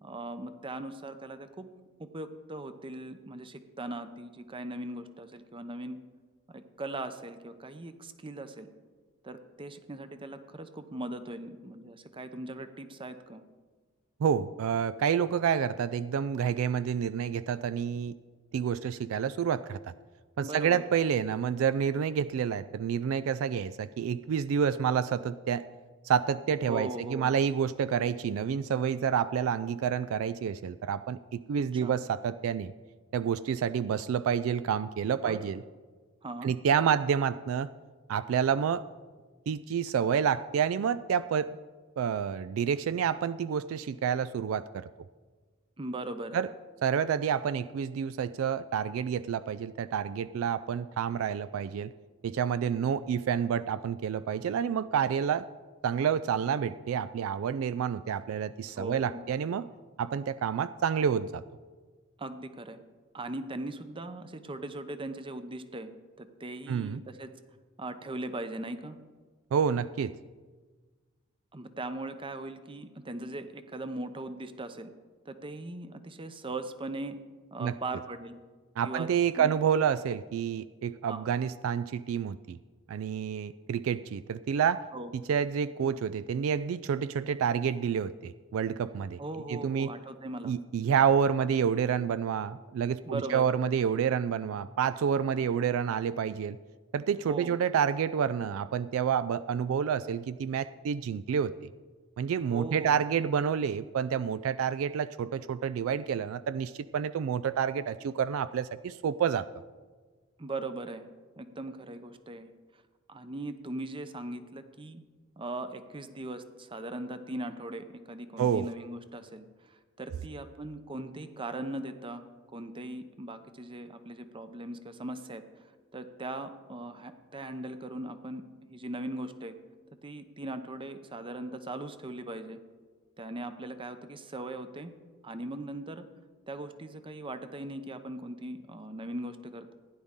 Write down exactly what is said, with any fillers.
अ, मग त्यानुसार त्याला त्या खूप उपयुक्त होतील म्हणजे शिकताना ती जी काही नवीन गोष्ट असेल किंवा नवीन एक कला असेल किंवा काही एक स्किल असेल, तर ते शिकण्यासाठी त्याला खरंच खूप मदत होईल. म्हणजे असे काही तुमच्याकडे टिप्स आहेत का? हो. अ, काही लोकं काय करतात एकदम घाई-घाईमध्ये निर्णय घेतात आणि ती गोष्ट शिकायला सुरुवात करतात. पण सगळ्यात बरोबर. पहिले आहे ना, मग जर निर्णय घेतलेला आहे, तर निर्णय कसा घ्यायचा, की एकवीस दिवस मला सतत त्या सातत्य हो, ठेवायचं आहे, की हो. मला ही गोष्ट करायची. नवीन सवयी जर आपल्याला अंगीकरण करायची असेल, तर आपण एकवीस अच्छा. दिवस सातत्याने त्या गोष्टीसाठी बसलं पाहिजेल, काम केलं बरं. पाहिजेल हां. आणि त्या माध्यमातनं आपल्याला मग तिची सवय लागते आणि मग त्या प अ, डिरेक्शनने आपण ती गोष्ट शिकायला सुरुवात करतो. बरोबर तर आहे. सर्वात आधी आपण एकवीस दिवसाचं टार्गेट घेतला पाहिजे. त्या टार्गेटला आपण ठाम राहिलं पाहिजे. त्याच्यामध्ये नो इफ एंड बट आपण केलं पाहिजे आणि मग कार्याला चांगलं चालना भेटते. आपली आवड निर्माण होते. आपल्याला ती हो. सवय लागते आणि मग आपण त्या कामात चांगले होत जातो. अगदी खरं आहे. आणि त्यांनी सुद्धा असे छोटे-छोटे त्यांचे जे उद्दिष्ट आहे, तर तेही हं. तसेच अ, ठेवले पाहिजे नाही का? हो, नक्कीच. मग त्यामुळे काय होईल, की त्यांचं जे एखादं मोठं उद्दिष्ट असेल, तर तेही अतिशय सहजपणे अ, पार नक्कीच. पडेल किंवा आपण ते एक त्यांना अनुभवलं असेल, की एक हां. अफगाणिस्तानची टीम होती आणि क्रिकेटची. तर तिला हो. तिचे जे कोच होते, त्यांनी अगदी छोटे-छोटे टार्गेट दिले होते वर्ल्ड कपमध्ये, हो, की हे हो, हो. तुम्ही आठवतंय मला. इ ह्या ओव्हरमध्ये एवढे रन बनवा, लगेच पुढच्या बरोबर. ओव्हरमध्ये एवढे रन बनवा, पाच ओव्हरमध्ये एवढे रन आले पाहिजे. तर ते हो. छोटे-छोटे टार्गेटवरनं आपण तेव्हा ब अनुभवलं असेल, की ती मॅच ते जिंकले होते. म्हणजे हो, मोठे हो. टार्गेट बनवले, पण त्या मोठ्या टार्गेटला छोटं-छोटं डिव्हाईड केलं ना, तर निश्चितपणे तो मोठं टार्गेट अचीव्ह करणं आपल्यासाठी सोपं जातं. बरोबर आहे. एकदम खरी गोष्ट आहे. आणि तुम्ही जे सांगितलं, की अ, एकवीस दिवस साधारणतः तीन आठवडे एखादी हो. कोणतीही नवीन गोष्ट असेल, तर ती आपण कोणतेही कारण न देता, कोणतेही बाकीचे जे आपले जे प्रॉब्लेम्स किंवा समस्या आहेत, तर त्या अ, हॅ त्या हँडल करून आपण ही जी नवीन गोष्ट आहे, तर ती तीन आठवडे साधारणतः चालूच ठेवली पाहिजे. त्याने आपल्याला काय होतं, की सवय होते आणि मग नंतर त्या गोष्टीचं काही वाटतही नाही, की आपण कोणती अ, नवीन गोष्ट करतो.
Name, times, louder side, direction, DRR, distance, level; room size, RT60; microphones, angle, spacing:
voice 1, 0.0-1.7 2.0-6.0 6.5-8.7 9.2-13.4 20.4-20.8 26.7-27.3 31.8-31.9 35.2-35.5 36.2-36.5 45.8-46.4 58.8-59.2 62.2-62.8 63.1-65.9 66.2-67.3 67.8-69.0 71.5-74.9 75.3-77.2 77.5-78.3 78.8-79.1 79.4-79.5 81.1-81.3 84.9-85.1 89.2-90.5 93.0-93.5 97.3-97.6 102.5-103.0 110.4-111.1 111.4-112.5 113.1-115.0 115.4-122.2 122.5-125.6 125.9-128.4 128.7-129.6 130.0-132.6 133.2-134.9 135.2-136.0 136.5-139.7, right 2 dB, 25° right, 10 dB, 0.7 m, -39 dB
voice 2, 14.2-18.2 18.5-19.9 20.4-25.6 26.0-32.7 33.1-35.6 36.4-37.7 38.1-38.8 39.5-41.6 42.0-44.9 46.3-46.5 46.8-51.9 52.2-55.5 55.8-59.7 60.0-61.4 66.7-67.0 69.5-70.1 77.6-77.8 78.8-82.6 82.9-84.8 85.1-89.2 89.5-89.9 90.4-96.6 96.9-101.7 102.2-109.5 118.4-118.7, right 7 dB, 70° right, 15 dB, 0.3 m, -29 dB
16.0 x 10.0 x 3.7 m, 1.4 s
head